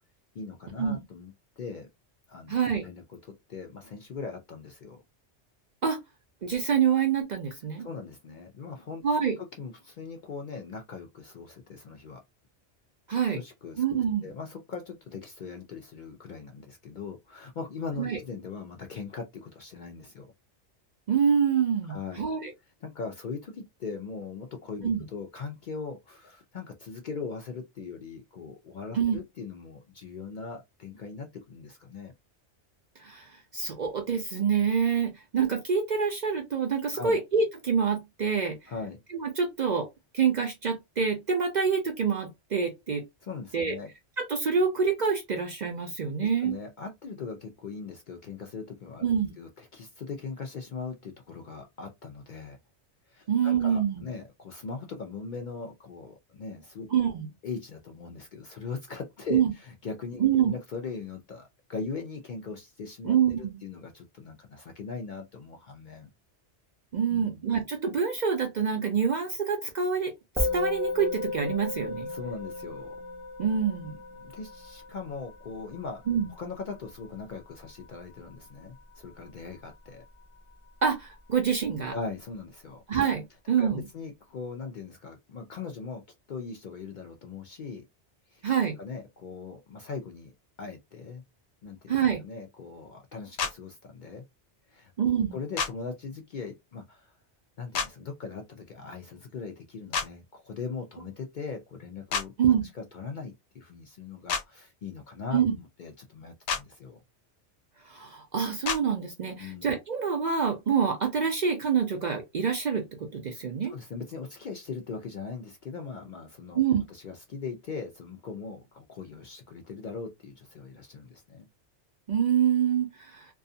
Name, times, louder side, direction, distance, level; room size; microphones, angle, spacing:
voice 1, 0.3-1.9 2.3-3.0 3.5-5.0 7.8-9.0 9.6-12.2 13.3-13.8 14.2-20.3 21.9-22.3 22.8-32.1 36.9-37.2 38.7-39.0 43.2-43.9 46.2-49.0 49.4-52.6 53.1-57.1 57.4-66.1 67.1-67.4 72.1-72.9 73.8-76.0 76.3-80.0 81.9-82.8 83.6-86.0 86.3-87.8 88.3-88.4 88.8-90.3 90.6-91.2 91.6-91.9 92.2-94.2 94.7-94.9 95.3-97.1 97.6-102.3 102.7-107.0 109.4-109.7 113.3-116.6 116.9-121.5, left 5 dB, 60° left, 0.5 m, -40 dB
voice 2, 2.5-2.8 5.8-6.0 6.4-7.8 9.0-9.4 13.1-13.4 13.8-14.2 18.0-18.2 21.1-22.5 24.8-25.0 28.9-29.2 33.0-38.6 39.1-39.9 40.1-43.0 43.5-43.8 44.2-46.5 49.0-49.3 53.3-54.0 56.9-57.3 59.3-59.5 60.2-60.5 63.0-63.6 66.9-72.1 73.4-73.9 76.1-76.3 80.8-81.9 82.9-83.8 88.4-88.7 91.9-92.2 95.0-95.4 102.4-102.7 105.3-105.6 107.9-113.8 116.6-116.8 122.1-123.3, right 7 dB, 55° right, 0.5 m, -26 dB
Musical instrument, 70.4-79.9, left 2 dB, ahead, 0.6 m, -36 dB
sound 1, 93.4-93.5 95.6-95.7 97.7-97.9 99.9-100.1 102.1-102.3 104.3-104.4 106.5-106.6 108.6-108.8, left 5 dB, 80° left, 0.9 m, -28 dB
2.4 x 2.3 x 2.6 m
omnidirectional pair, 1.2 m